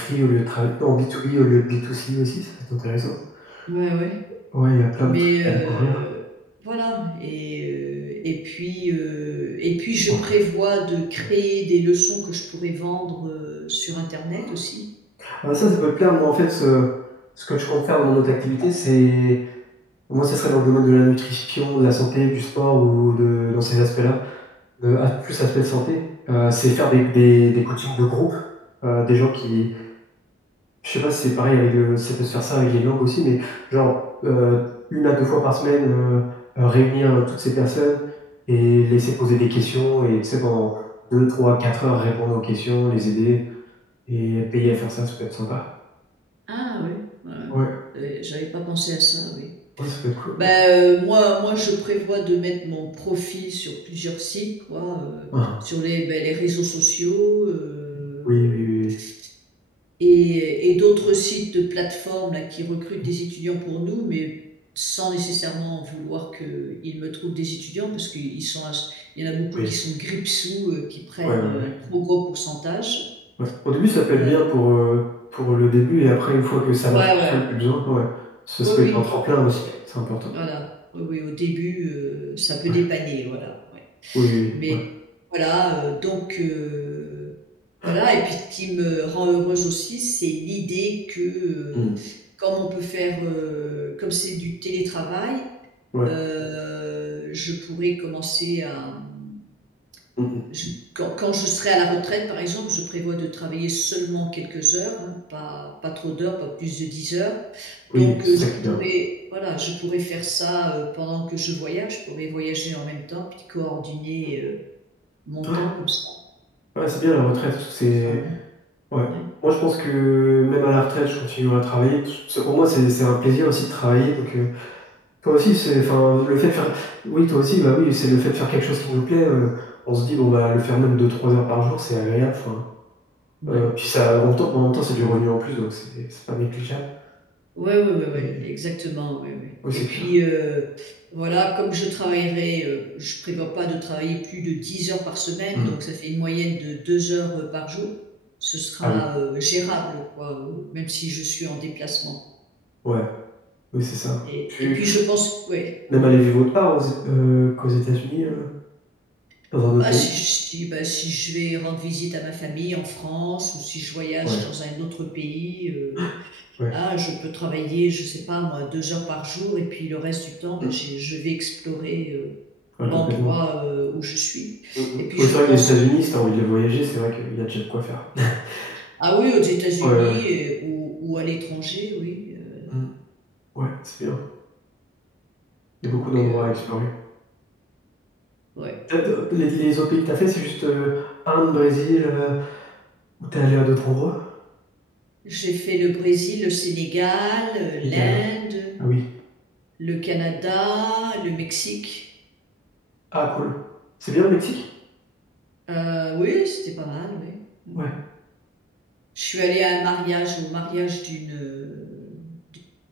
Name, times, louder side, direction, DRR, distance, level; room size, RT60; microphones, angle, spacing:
voice 1, 0.0-3.7 4.5-5.1 5.4-6.0 14.3-14.6 15.2-16.9 17.5-19.3 20.1-24.4 24.8-26.0 26.3-28.4 28.8-29.8 30.8-33.9 34.2-34.6 34.9-36.2 36.5-38.0 38.5-43.4 44.1-45.6 47.5-47.8 49.8-50.5 55.3-55.6 58.2-58.9 69.5-69.7 71.2-71.7 73.6-75.0 75.3-78.8 79.2-80.2 82.7-82.8 84.1-84.8 87.8-88.0 91.7-91.9 95.9-96.1 100.2-100.4 107.9-108.1 108.6-108.7 115.4-115.6 116.7-118.2 118.9-119.1 119.4-124.8 125.2-132.6 133.5-136.8 138.2-138.3 139.6-140.0 145.5-145.7 148.8-149.0 152.8-153.1 153.7-154.2 154.5-154.7 155.9-158.5 159.5-160.1 164.2-164.4 166.0-166.1 166.6-166.8 170.6-170.7 172.8-173.3 174.8-178.8 179.8-180.2 182.7-182.9 183.5-183.7 184.0-184.2 185.8-186.9 188.9-192.7 193.3-194.3 197.8-198.2 198.8-199.0 203.1-203.5 204.0-204.6 207.7-207.9, equal, 45° left, -5 dB, 1.2 m, -19 dB
voice 2, 3.7-4.2 5.0-6.2 6.6-14.9 46.5-47.6 47.9-49.5 49.8-49.9 50.4-55.3 55.6-58.7 59.0-59.1 60.0-64.3 64.8-73.1 74.1-74.4 76.9-77.4 78.6-79.7 80.3-80.6 80.9-84.7 85.3-87.3 87.8-95.4 96.1-99.4 100.5-100.7 101.0-108.4 108.7-114.6 115.3-116.1 118.0-118.3 119.1-119.3 133.4-133.7 137.6-147.9 148.4-152.2 154.3-156.1 159.8-166.4 166.7-172.3 172.8-175.7 178.8-182.8 185.9-186.6 188.6-188.8 195.2-198.8 199.8-202.0 205.7-207.4 207.7-208.0 209.2-212.6, right 3 dB, 80° right, 1 dB, 0.7 m, -24 dB
4.2 x 3.0 x 2.8 m, 0.90 s
head